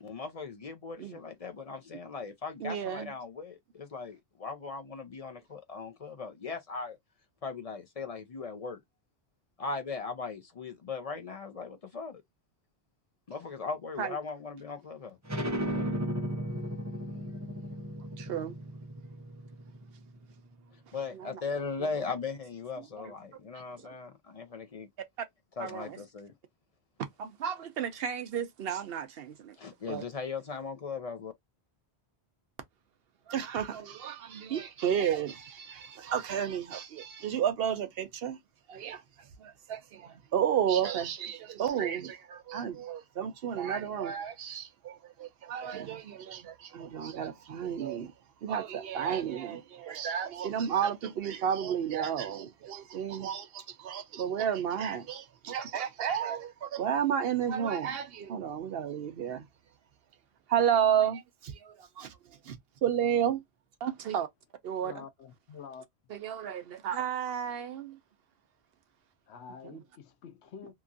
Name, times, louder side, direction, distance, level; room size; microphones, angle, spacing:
voice 1, 0.0-7.0 7.4-8.8 9.6-12.2 13.3-15.2 20.9-24.9 25.6-26.3 29.6-31.3, left 4 dB, 50° left, 0.5 m, -38 dB
voice 2, 2.6-3.1 14.0-14.2 18.2-18.6 21.1-21.4 21.8-21.9 22.8-23.1 23.8-24.0 25.6-26.0 27.2-29.6 29.9-30.0 33.3-38.4 38.7-48.1 48.4-59.5 60.5-63.4 63.8-64.3 64.6-64.9 66.1-68.0 69.6-69.8, right 8 dB, 70° right, 0.8 m, -32 dB
sound 1, 15.2-20.5, equal, 20° right, 0.6 m, -35 dB
voice 3, 64.8-65.8 69.3-70.7, left 7 dB, 90° left, 0.9 m, -47 dB
2.9 x 2.4 x 2.5 m
omnidirectional pair, 1.1 m